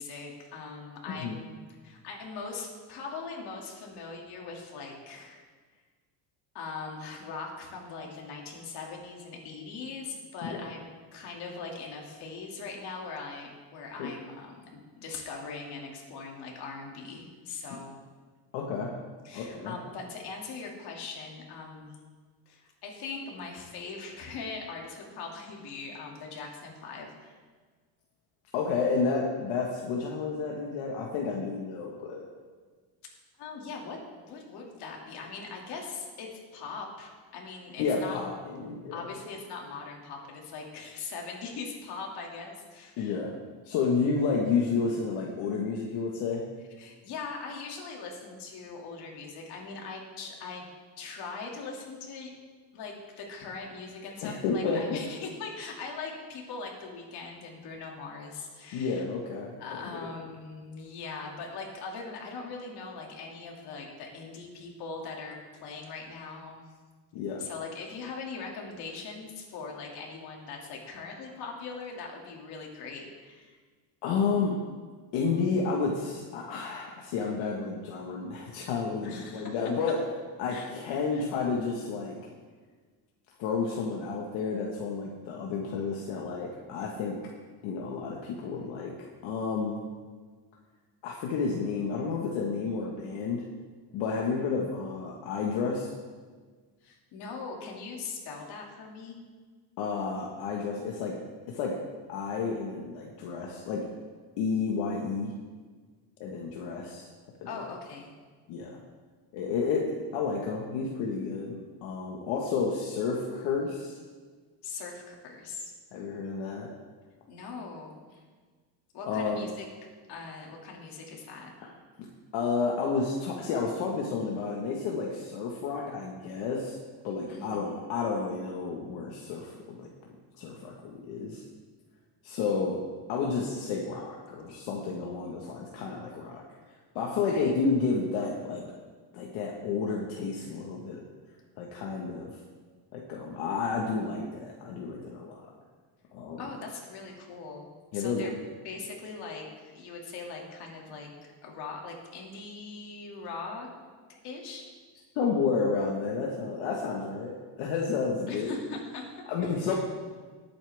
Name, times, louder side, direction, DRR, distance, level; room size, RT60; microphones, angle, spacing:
voice 1, 0.0-1.6 1.8-5.4 6.5-18.0 19.2-21.9 22.5-27.3 33.4-34.0 34.3-38.2 38.9-43.1 46.8-50.7 51.0-52.3 52.7-59.0 59.6-66.6 67.4-73.6 79.0-79.6 80.5-80.7 81.1-81.2 96.8-99.2 107.4-108.1 114.6-115.7 117.3-117.9 118.9-119.7 120.1-121.5 127.3-127.7 137.1-137.6 146.4-148.3 148.6-151.1 151.4-153.7 154.1-154.7 158.3-159.1, left 4 dB, 55° left, 0 dB, 2.6 m, -41 dB
voice 2, 1.1-1.4 10.4-10.6 14.0-14.1 18.5-18.9 19.3-19.8 28.5-32.2 37.8-39.0 43.0-43.3 43.7-46.4 54.2-55.0 58.7-59.6 59.9-60.1 67.1-67.4 74.0-74.6 75.1-80.0 80.4-82.2 83.4-87.2 87.6-89.8 91.0-93.4 93.9-95.9 99.8-101.2 101.5-101.8 102.1-103.8 104.4-105.3 106.2-107.1 108.5-108.8 109.3-114.0 115.9-116.7 119.1-119.5 122.3-126.8 127.0-129.9 130.4-131.4 132.2-132.8 133.1-136.4 137.0-138.6 139.1-141.0 141.6-142.3 142.9-145.5 146.1-146.4 147.9-148.3 155.2-158.5 159.3-159.7, left 5 dB, 75° left, -2 dB, 1.6 m, -31 dB
19.5 x 8.8 x 3.5 m, 1.5 s
cardioid pair, 170°, 47 cm